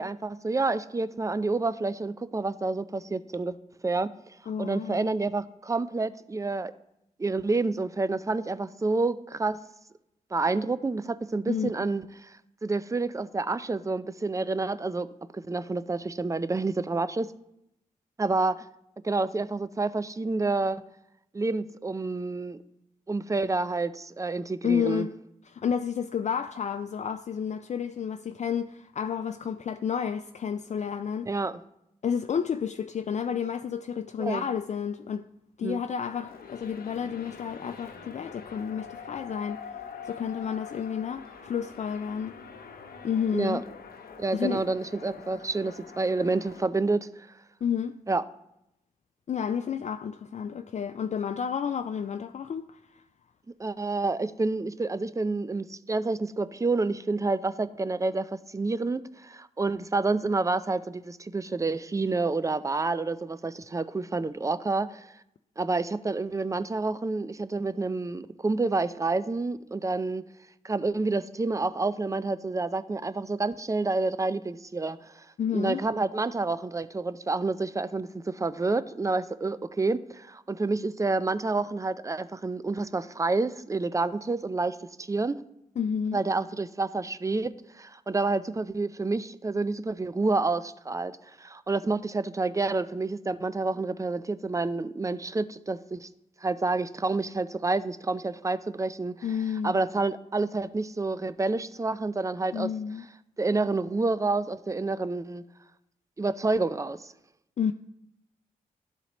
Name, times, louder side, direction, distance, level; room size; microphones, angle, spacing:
voice 1, 0.0-3.5 3.8-4.1 4.6-6.7 7.2-9.6 10.3-15.1 15.3-17.3 18.2-18.7 19.0-20.8 21.3-22.6 23.1-25.1 31.3-31.6 34.2-34.4 35.6-35.8 43.3-43.6 44.2-47.3 48.1-48.2 53.6-65.1 65.6-70.2 70.6-75.3 75.5-85.4 86.1-96.1 96.4-99.3 99.6-102.7 103.4-105.4 106.2-107.1, right 3 dB, 20° right, 0.4 m, -29 dB
voice 2, 4.5-5.1 11.5-11.7 24.6-25.1 25.5-31.3 32.0-35.3 35.6-39.7 40.0-42.4 43.0-43.6 44.3-44.7 47.6-48.0 49.3-53.0 75.4-75.8 85.8-86.2 99.2-99.8 102.5-103.1 107.6-107.7, left 7 dB, 45° left, 0.4 m, -31 dB
sound 1, 36.0-46.6, left 6 dB, 70° left, 0.8 m, -45 dB
11.5 x 4.1 x 3.0 m
supercardioid pair, 45°, 16 cm